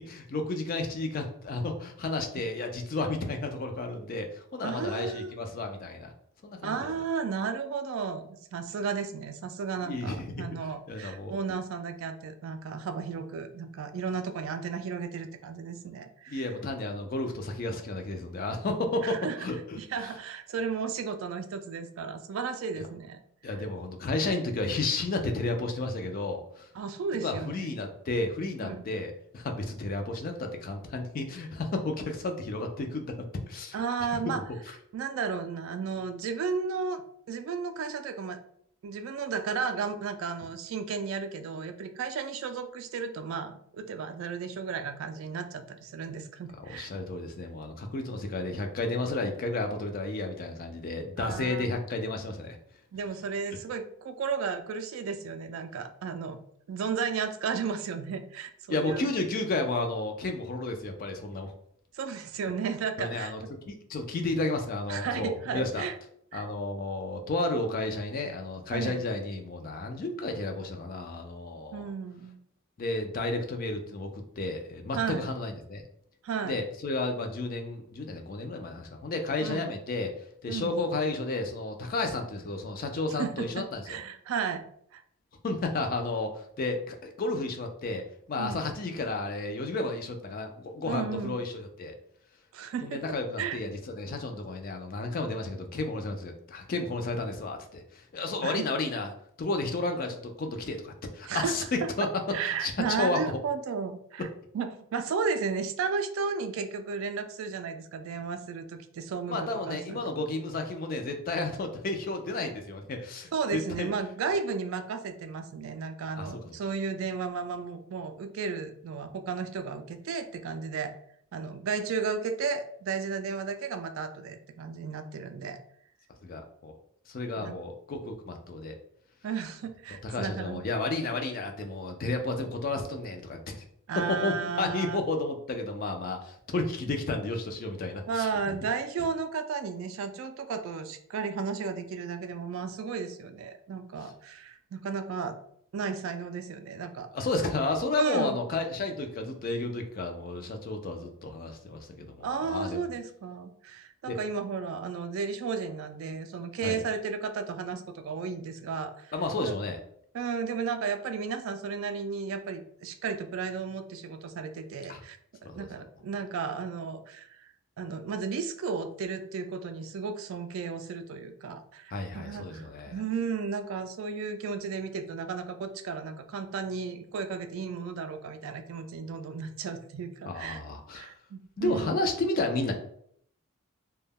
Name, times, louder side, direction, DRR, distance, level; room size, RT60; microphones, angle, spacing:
voice 1, 0.0-6.1 6.4-6.9 9.8-10.4 10.9-11.3 16.3-19.8 23.4-26.7 27.2-33.1 33.5-33.8 34.2-34.8 46.7-52.6 58.7-61.5 63.0-65.9 66.3-71.9 72.8-75.8 76.4-80.1 80.4-84.0 85.4-91.9 92.8-99.1 99.4-102.1 102.4-102.7 103.0-103.2 109.3-113.9 116.2-116.5 126.2-126.7 127.1-128.8 130.0-133.6 134.0-138.5 147.1-152.9 154.1-154.2 156.6-156.8 159.1-159.8 164.9-165.0 165.4-165.7 171.9-173.0 180.3-181.1 181.6-182.7, left 2 dB, 45° left, 4 dB, 0.4 m, -32 dB
voice 2, 4.6-5.4 6.6-16.4 19.0-19.4 19.8-23.2 23.4-23.6 26.7-27.8 28.6-28.8 33.7-34.4 34.9-38.4 38.8-46.9 51.2-51.8 52.9-56.4 56.7-59.1 61.9-63.5 64.9-65.9 66.3-66.5 68.7-69.0 71.7-72.4 74.9-75.3 76.2-76.6 79.4-79.7 80.5-80.8 83.1-84.6 84.9-85.0 88.4-88.6 90.9-91.4 92.5-93.0 93.4-93.6 98.4-98.7 101.2-101.6 101.8-101.9 102.3-104.3 104.5-110.0 113.3-120.9 121.3-125.6 127.4-127.6 129.2-130.6 133.9-135.0 138.1-145.4 145.7-147.1 148.0-148.4 152.2-159.1 159.4-159.6 160.1-165.2 165.5-167.5 167.8-180.6 180.9-181.9, right 5 dB, 70° right, 8 dB, 0.3 m, -34 dB
2.2 x 2.1 x 3.4 m, 0.65 s
head